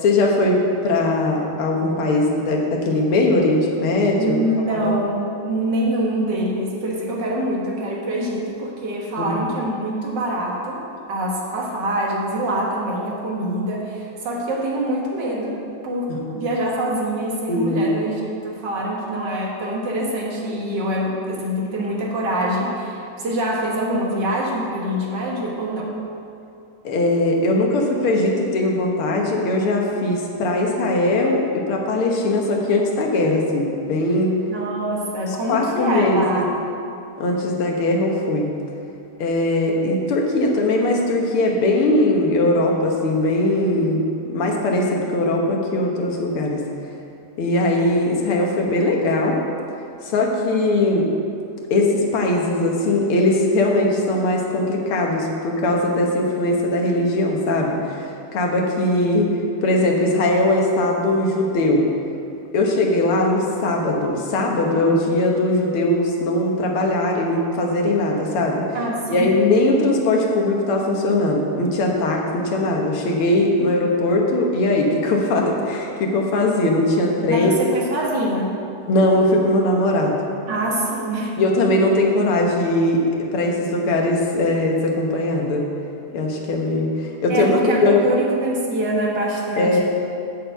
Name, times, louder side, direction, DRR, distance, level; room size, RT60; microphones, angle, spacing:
voice 1, 0.0-4.4 4.7-4.9 9.2-9.5 16.1-16.4 17.5-17.9 26.8-34.4 35.3-36.4 37.2-38.5 39.2-44.0 44.3-46.6 47.4-49.4 50.0-51.1 51.7-59.3 59.6-61.9 62.5-68.7 69.1-77.5 78.9-80.2 81.4-85.6 86.1-88.0 89.6-89.8, left 2 dB, 80° left, 0 dB, 2.1 m, -20 dB
voice 2, 4.2-10.8 11.1-18.1 18.4-25.9 34.4-36.5 68.7-69.4 77.3-78.5 80.5-81.4 87.3-89.8, right 1 dB, 55° right, -3 dB, 2.0 m, -25 dB
7.4 x 6.7 x 8.0 m, 2.6 s
omnidirectional pair, 2.4 m